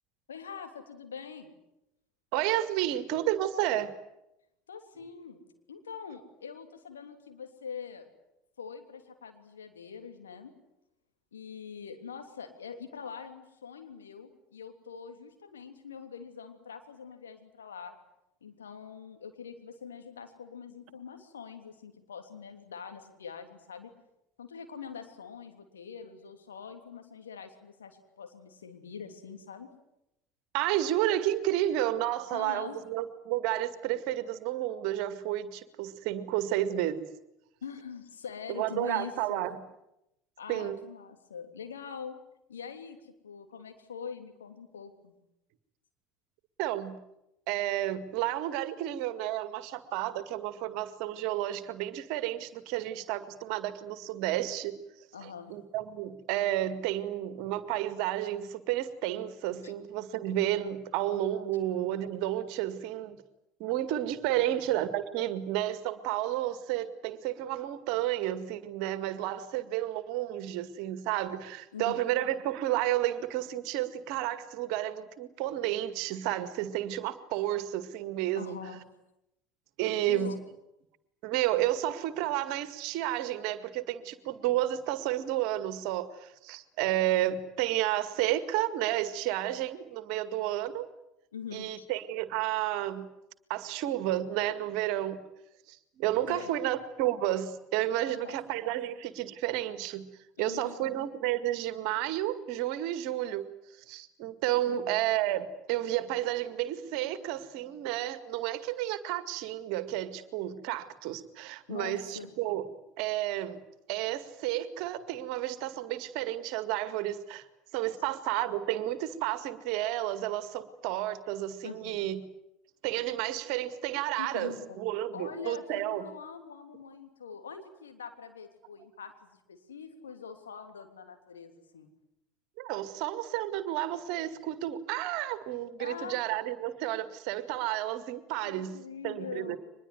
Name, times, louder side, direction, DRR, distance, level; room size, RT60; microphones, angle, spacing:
voice 1, 0.3-1.5 4.7-5.4 5.7-8.1 8.6-10.5 11.3-18.0 18.4-23.9 24.4-29.7 32.3-32.8 37.6-39.4 40.4-42.2 42.5-45.1 55.1-55.5 59.6-59.7 64.4-64.5 71.7-72.1 78.3-78.8 80.1-80.4 91.3-91.9 96.3-96.5 98.0-98.4 100.4-100.9 104.7-104.9 111.7-112.3 121.6-122.1 124.2-124.8 125.1-131.9 135.8-136.2 138.4-139.6, left 6 dB, 75° left, 5 dB, 3.1 m, -44 dB
voice 2, 2.3-3.9 30.5-37.1 38.5-39.6 40.5-40.8 46.6-47.0 47.5-54.8 55.2-63.2 63.6-78.6 79.8-80.3 81.2-90.9 91.5-93.1 93.5-95.2 95.7-100.1 100.4-103.5 103.9-112.6 113.0-113.6 113.9-117.5 117.7-122.2 122.8-126.1 132.6-138.8 139.0-139.6, right 13 dB, 55° right, 11 dB, 2.0 m, -31 dB
24.0 x 21.0 x 9.4 m, 0.86 s
figure-of-eight pair, 70°, 0 cm